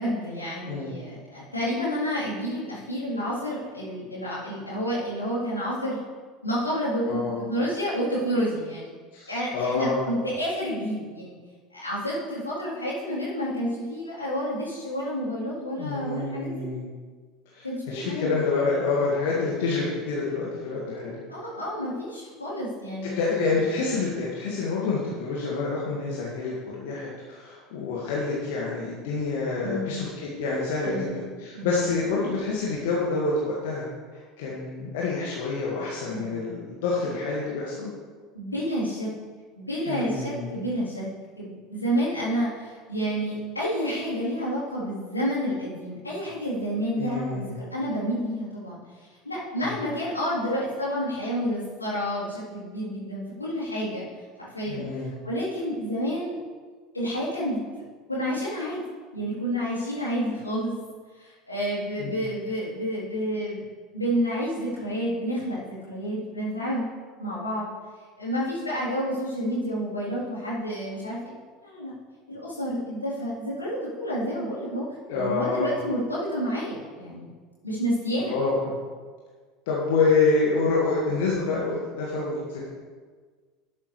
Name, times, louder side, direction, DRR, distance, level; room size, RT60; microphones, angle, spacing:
voice 1, 0.0-6.0 6.4-8.9 9.3-11.4 11.7-16.6 17.6-18.4 21.3-23.2 29.6-30.0 30.8-31.3 31.5-31.8 36.1-36.5 38.3-39.1 39.6-41.1 41.4-48.8 49.2-54.1 54.4-56.4 56.9-57.6 58.1-58.8 59.1-60.8 61.2-63.6 63.9-67.7 68.2-71.3 71.6-71.9 72.3-74.9 75.1-77.3 77.6-78.4, equal, 85° left, -9 dB, 3.6 m, -29 dB
voice 2, 7.0-7.4 9.1-10.0 15.8-16.9 17.5-21.2 23.0-31.1 31.4-33.8 34.1-37.9 39.9-40.5 46.9-47.5 49.6-49.7 54.7-55.1 62.0-62.2 75.1-75.8 78.3-78.7 79.7-82.7, left 4 dB, 60° left, -5 dB, 1.9 m, -27 dB
11.5 x 9.9 x 3.3 m, 1.5 s
figure-of-eight pair, 70°, 0 cm